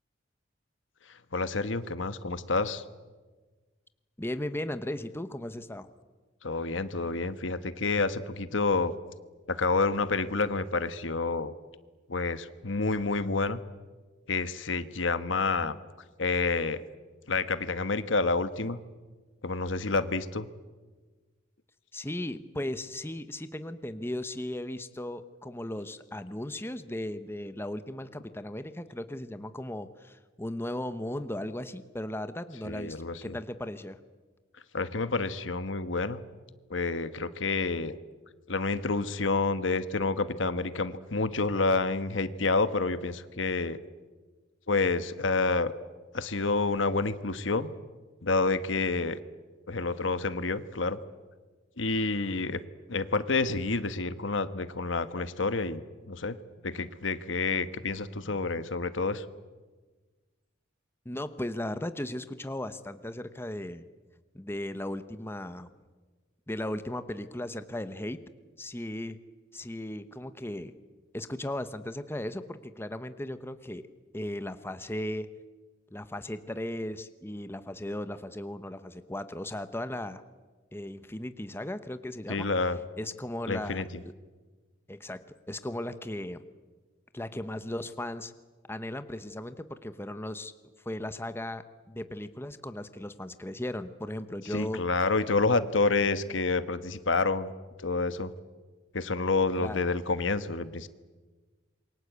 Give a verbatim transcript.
Hola Sergio, ¿qué más? ¿Cómo estás? Bien, bien, bien, Andrés. ¿Y tú cómo has estado? Todo bien, todo bien. Fíjate que hace poquito acabo de ver una película que me pareció pues muy muy buena, que se llama eh, la de Capitán América, la última, que pues no sé si la has visto. Sí, pues sí, sí tengo entendido, sí he visto como los anuncios de, de la última del Capitán América, creo que se llama como Un Nuevo Mundo, algo así, pero la verdad no la he Sí, algo visto. ¿Qué así. tal te pareció? La verdad es que me pareció muy buena. Eh, creo que la nueva introducción de este nuevo Capitán América, muchos la han hateado, pero yo pienso que pues eh, ha sido una buena inclusión, dado de que pues, el otro se murió, claro. Y es, es parte de seguir, de seguir con la, de- con la, con la historia y no sé, ¿de qué, de qué, qué piensas tú sobre, sobre todo eso? No, pues la verdad yo sí he escuchado bastante acerca de, de la última, de la última película acerca del hate. Sí, sí, como que he escuchado bastante acerca de eso porque claramente yo creo que eh, la fase, la fase tres y la fase dos, la fase uno, la fase cuatro, o sea, toda la eh, Infinity Saga creo que se Sí, llama, la, es como la la, Infinity. exacto, es como la que, la que más los fans anhelan precisamente porque fueron los, fue la saga de películas con las que los fans crecieron. Por ejemplo, Sí, yo, claro, y todos los actores que participaron, todo eso, que son los, los desde cla- el comienzo, del principio.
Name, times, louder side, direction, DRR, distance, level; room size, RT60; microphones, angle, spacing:
voice 1, 1.3-2.8 6.4-8.9 9.5-11.5 12.1-13.6 14.3-15.8 16.2-16.8 17.3-18.8 19.4-20.5 32.6-33.4 34.7-36.2 36.7-38.0 38.5-43.8 44.7-45.7 46.1-47.7 48.2-49.2 49.7-51.0 51.8-52.6 52.9-55.8 56.1-56.4 56.6-59.2 82.3-82.8 83.5-83.9 94.5-97.5 97.8-98.3 98.9-100.9, left 3 dB, 75° left, 12 dB, 1.3 m, -28 dB
voice 2, 4.2-5.9 21.9-34.0 61.0-63.9 64.3-65.7 66.5-68.2 68.6-69.2 69.5-70.7 71.1-73.8 74.1-75.3 75.9-80.2 80.7-82.5 83.0-83.8 84.9-86.4 87.1-88.3 88.7-90.5 90.8-94.8 99.6-99.8, left 1 dB, 10° left, 11 dB, 1.0 m, -36 dB
27.0 x 23.0 x 8.2 m, 1.3 s
head